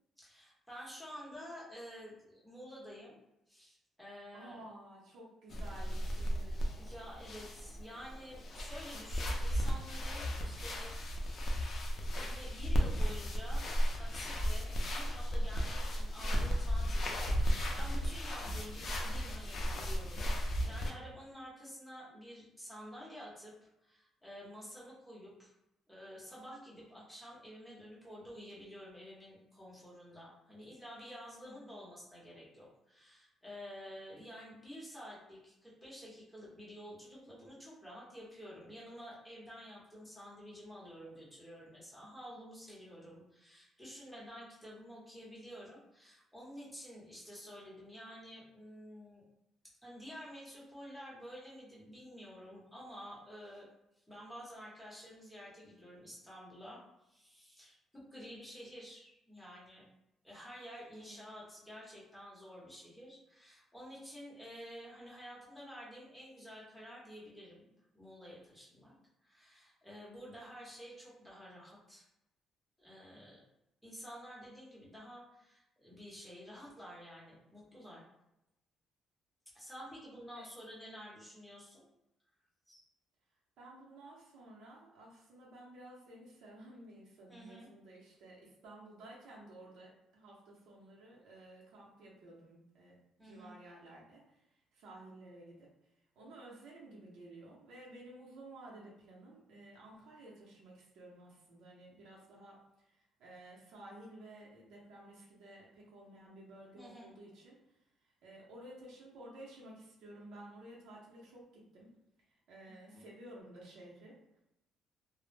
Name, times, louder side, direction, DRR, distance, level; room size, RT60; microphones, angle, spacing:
voice 1, 0.2-3.2 3.5-4.6 6.7-11.0 12.1-13.6 13.9-25.5 25.9-49.2 49.8-53.7 54.1-56.8 57.1-59.9 60.2-68.9 69.2-72.1 72.8-73.4 73.8-78.0 79.5-81.8 82.7-82.8 87.3-87.7 93.2-93.5 106.7-107.1 112.7-113.1, equal, 5° left, -6 dB, 0.9 m, -50 dB
voice 2, 4.3-6.6 31.4-31.7 60.9-61.2 80.3-80.5 83.6-94.4 94.7-95.7 96.2-102.6 102.9-107.6 108.2-111.9 112.5-114.2, right 1 dB, 80° right, -4 dB, 0.6 m, -53 dB
sound 1, 5.5-20.9, equal, 40° left, 0.4 m, -35 dB
2.0 x 2.0 x 3.1 m, 0.88 s
cardioid pair, 135°, 0 cm